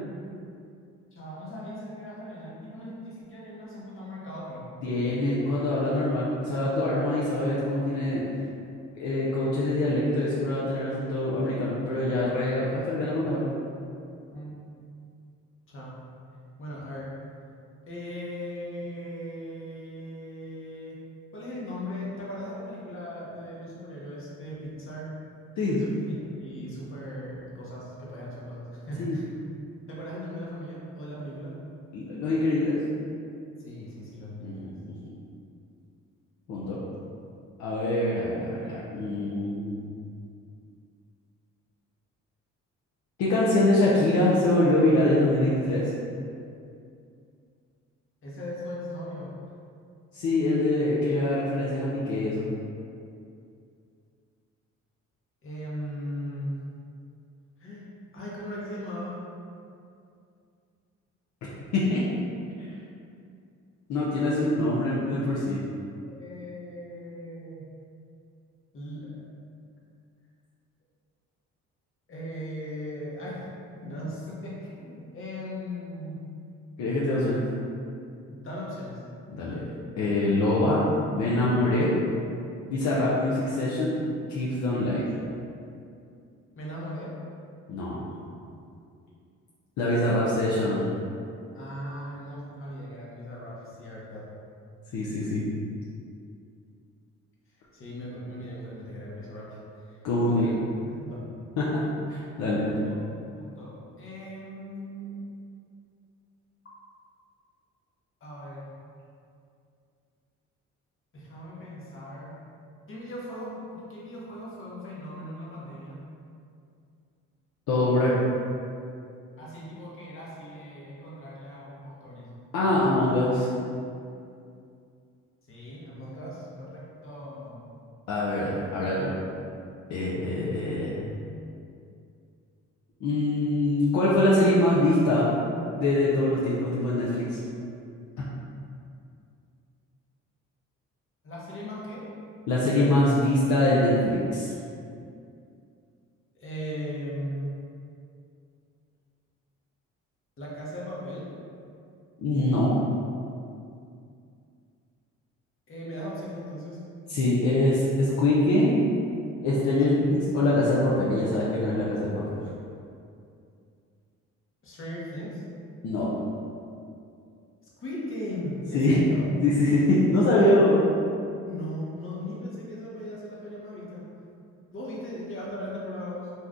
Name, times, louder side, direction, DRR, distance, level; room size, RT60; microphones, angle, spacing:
voice 1, 1.1-4.7 14.3-14.8 15.7-15.9 16.6-17.1 17.9-21.0 21.3-25.1 25.7-29.3 29.9-31.5 33.6-34.8 48.2-49.3 55.4-56.5 57.6-59.2 66.0-67.6 68.7-69.3 72.1-73.5 73.8-76.2 78.3-79.0 86.6-87.1 91.5-94.3 97.5-99.6 99.9-100.0 100.3-100.5 101.0-101.2 102.7-103.0 103.3-105.4 108.2-108.7 111.1-112.3 112.9-116.0 119.4-122.4 125.5-127.6 141.2-142.1 146.3-147.5 150.4-151.3 155.7-156.8 159.9-160.0 164.6-165.4 167.8-169.3 171.4-174.0 174.7-176.3, equal, 45° left, -5 dB, 0.9 m, -38 dB
voice 2, 4.8-8.2 9.0-13.5 25.6-25.8 29.0-29.2 31.9-32.8 34.4-34.9 36.5-36.8 37.6-39.8 43.2-45.9 50.1-52.5 61.7-62.0 62.6-62.7 63.9-65.6 76.8-77.4 79.3-79.6 80.0-80.8 81.1-81.9 82.7-84.0 84.3-85.1 87.7-88.0 89.8-90.9 94.9-95.4 100.0-100.5 101.6-101.8 102.1-102.8 117.7-118.1 122.5-123.5 128.1-129.1 129.9-131.0 133.0-135.3 135.7-137.4 138.2-138.3 142.5-144.5 152.2-152.7 157.1-158.7 159.4-162.2 165.8-166.1 168.7-169.0 169.4-170.8, left 1 dB, 70° left, -7 dB, 0.6 m, -24 dB
2.7 x 2.3 x 3.5 m, 2.4 s
cardioid pair, 90°, 30 cm